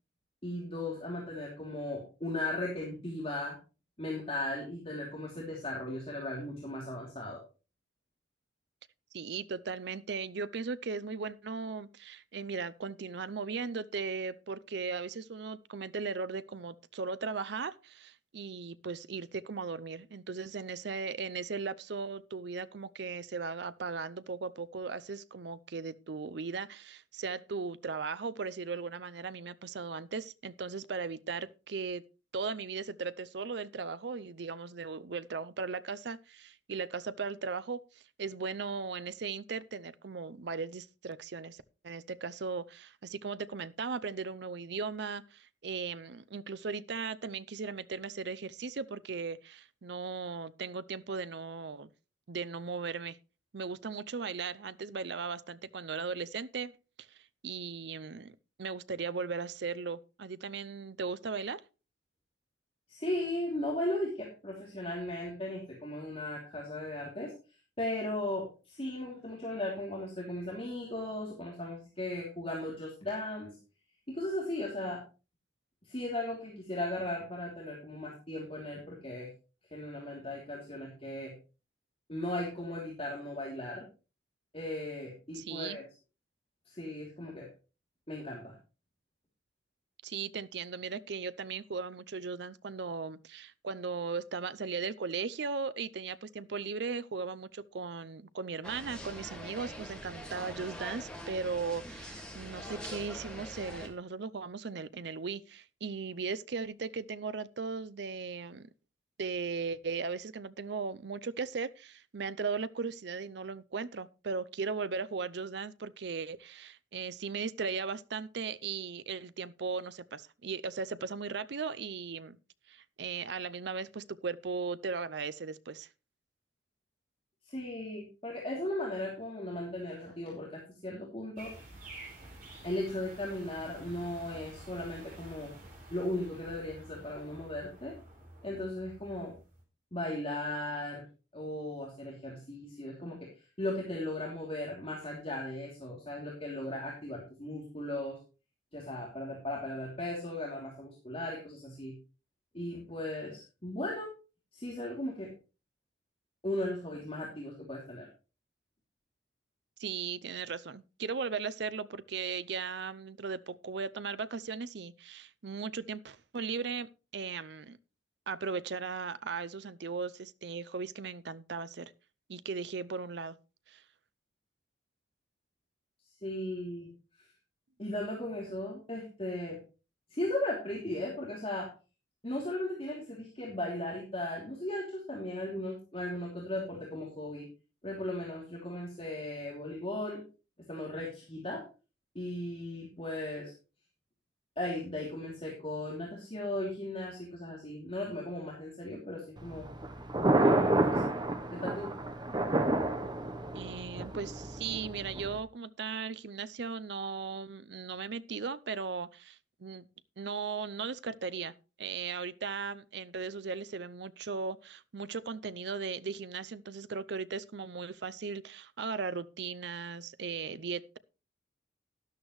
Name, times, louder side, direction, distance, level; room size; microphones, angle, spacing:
voice 1, 0.4-3.6 4.0-7.4 62.9-67.3 67.8-73.5 74.1-75.0 75.8-79.3 79.7-81.3 82.1-83.8 84.5-85.8 86.7-87.5 88.1-88.5 127.4-131.5 132.6-135.5 135.9-137.9 138.4-139.3 139.9-141.0 141.3-143.3 143.6-148.2 148.7-151.9 152.5-154.1 154.5-155.3 156.4-158.1 176.2-176.9 177.2-177.3 177.8-179.6 180.1-181.7 182.2-187.5 187.8-190.2 190.7-191.6 192.1-193.5 194.6-199.7 200.2-201.2 201.5-201.9, left 1 dB, 30° left, 2.9 m, -37 dB
voice 2, 9.1-32.0 32.3-51.9 52.3-53.2 53.5-56.7 57.1-57.2 57.4-61.6 85.3-85.8 90.0-108.7 109.2-122.4 122.7-125.9 159.8-167.8 168.3-171.9 172.3-173.4 173.7-173.8 203.5-209.9 210.2-211.5 211.8-221.0, right 5 dB, 60° right, 0.5 m, -37 dB
sound 1, 98.6-103.9, equal, 5° left, 1.9 m, -44 dB
sound 2, 131.4-139.6, right 1 dB, 45° right, 4.1 m, -51 dB
Thunder, 199.4-205.4, right 1 dB, 20° right, 0.9 m, -30 dB
12.5 x 11.0 x 3.1 m
head